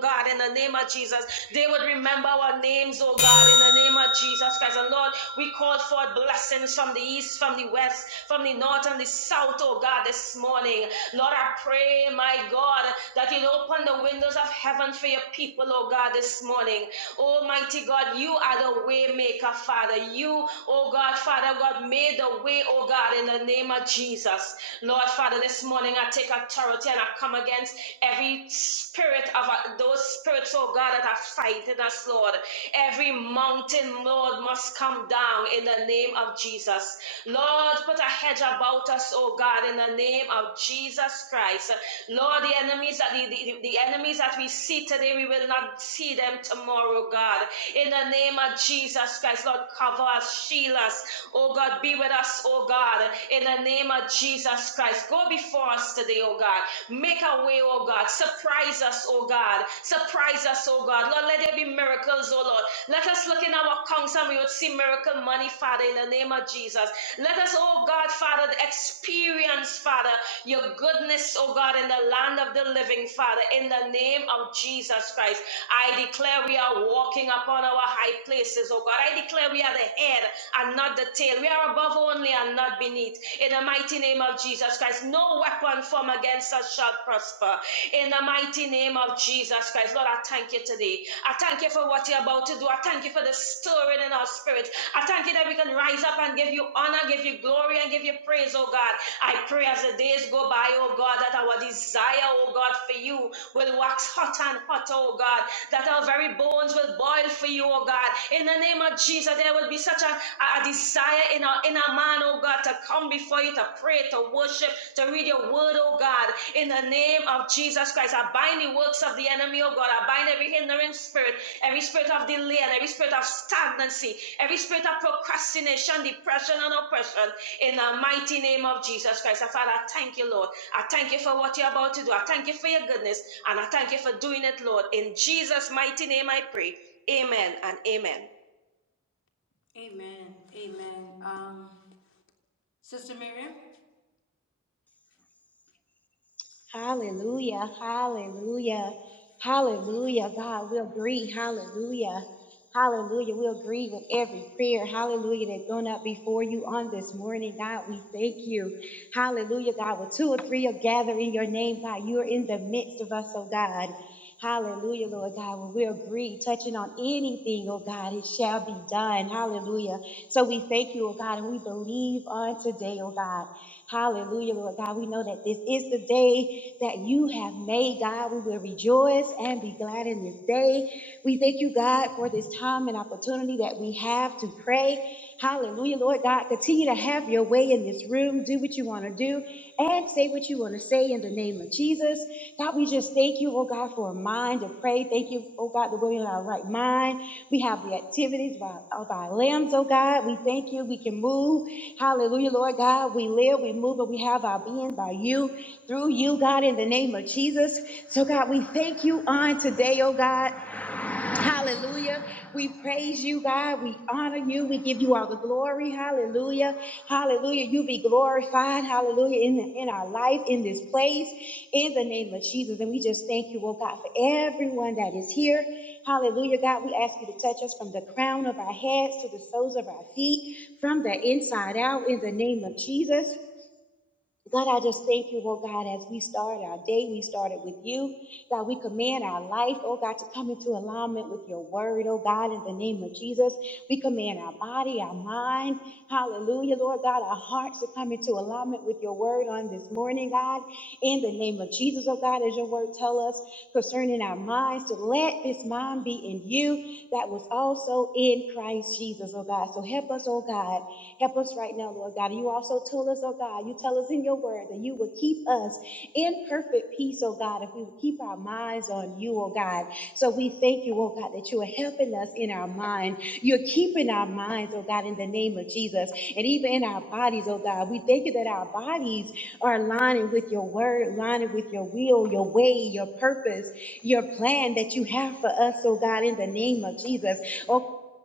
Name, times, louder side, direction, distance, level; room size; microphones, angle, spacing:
voice 1, 0.0-136.8 137.1-138.3, right 7 dB, 85° right, 0.7 m, -24 dB
sound 1, 3.2-7.6 14.2-14.3, left 5 dB, 35° left, 1.8 m, -23 dB
voice 2, 139.7-141.7 142.8-143.6, left 3 dB, 65° left, 3.3 m, -40 dB
voice 3, 146.7-148.9 149.4-152.2 152.7-233.4 234.5-287.8, left 1 dB, 5° left, 1.5 m, -27 dB
27.0 x 18.5 x 9.4 m
head